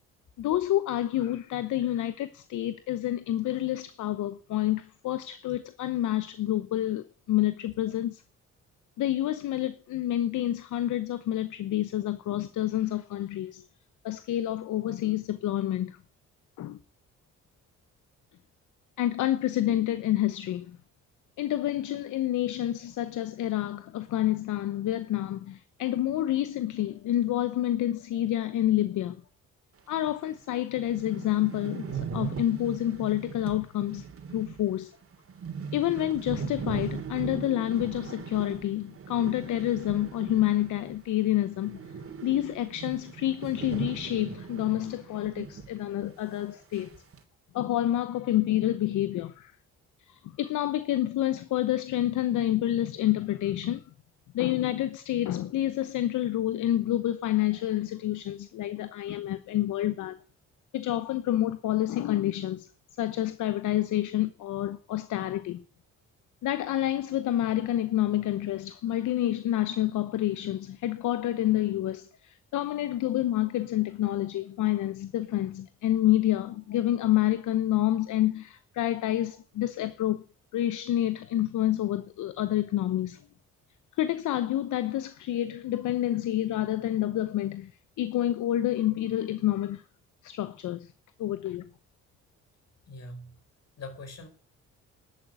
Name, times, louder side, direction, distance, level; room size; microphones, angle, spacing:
voice 1, 0.4-8.2 9.0-13.6 14.0-16.0 16.6-16.8 19.0-20.8 21.4-29.2 29.9-34.0 34.3-34.9 35.7-41.8 42.2-46.9 47.5-49.5 50.1-53.8 54.3-60.2 60.7-62.7 63.0-65.6 66.4-80.2 80.5-83.2 84.0-87.7 88.0-89.8 90.2-90.9 91.2-91.6, left 13 dB, 75° left, 1.0 m, -28 dB
sound 1, 30.1-30.2 30.5-30.6 30.8-41.0 41.2-45.7 46.0-46.1 46.7-47.2, right 6 dB, 45° right, 3.1 m, -39 dB
voice 2, 92.9-93.3 93.8-94.3, left 2 dB, 55° left, 4.9 m, -43 dB
12.0 x 8.6 x 8.8 m
cardioid pair, 90°, 30 cm